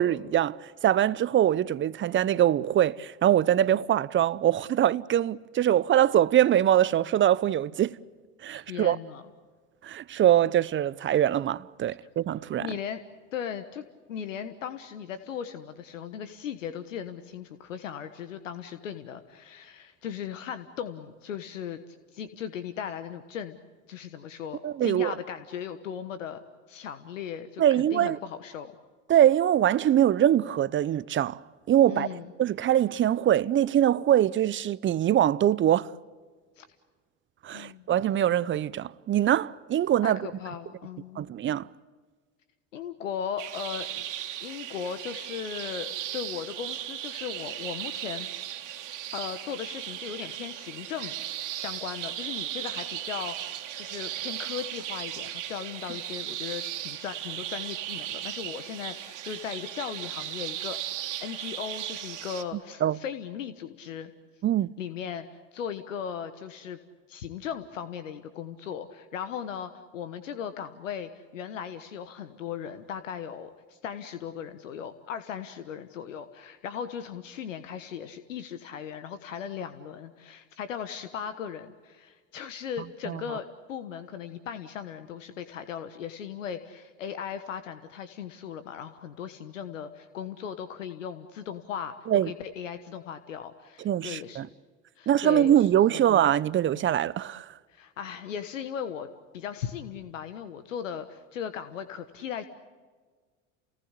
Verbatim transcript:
日一样，下班之后我就准备参加那个舞会，然后我在那边化妆，我画到一根，就是我画到左边眉毛的时候，收到了封邮件，说天呐，说就是裁员了嘛，对，非常突然。你连对，就你连当时你在做什么的时候，那个细节都记得那么清楚，可想而知，就当时对你的就是撼动，就是惊，就给你带来的那种震，就是怎么说，对，我惊讶的感觉有多么的强烈，就对，因为肯定很不好受。对，因为完全没有任何的预兆，因为我白天嗯，就是开了一天会，那天的会就是比以往都多，完全没有任何预兆。你呢？英国那太边的可怕了。情况嗯。怎么样？英国，呃，英国就是对我的公司，就是我我目前呃做的事情就有点偏行政相关的，就是你这个还比较就是偏科技化一点，还需要用到一些我觉得挺专挺多专业技能的。但是我现在就是在一个教育行业，一个 N G O，就是一个哦，非盈利组织嗯里面做一个就是行政方面的一个工作。然后呢，我们这个岗位原来也是有很多人，大概有三十多个人左右，二三十个人左右。然后就从去年开始也是一直裁员，然后裁了两轮，裁掉了十八个人。就是整个哦，部门可能一半以上的人都是被裁掉了，也是因为 A I 发展的太迅速了嘛，然后很多行政的工作都可以用自动化，都可以对，被 A I 自动化掉。这确实，也是那说明你很对，优秀啊，你被留下来了。哎，也是因为我比较幸运吧，因为我做的这个岗位可替代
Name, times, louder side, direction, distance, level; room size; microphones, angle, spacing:
voice 1, 0.0-8.0 8.4-9.0 9.8-12.7 24.6-25.1 27.6-28.2 29.1-31.4 31.7-35.9 37.4-40.3 41.2-41.7 62.8-63.0 64.4-64.7 83.1-83.2 92.1-92.3 93.8-94.5 95.1-97.5, right 11 dB, 30° right, 0.7 m, -23 dB
voice 2, 8.5-9.2 12.6-13.0 13.3-21.8 22.1-23.6 23.9-28.7 31.9-32.3 36.6-36.7 37.5-37.9 40.0-41.2 42.7-44.0 44.4-48.3 49.1-64.1 64.8-65.3 65.5-66.8 67.1-91.9 92.3-94.5 95.0-95.7 95.9-96.0 97.7-99.1 99.3-102.5, left 8 dB, 85° left, 1.3 m, -37 dB
sound 1, 43.4-62.4, right 12 dB, 55° right, 2.4 m, -36 dB
29.0 x 19.0 x 8.2 m
hypercardioid pair, 80°, 37 cm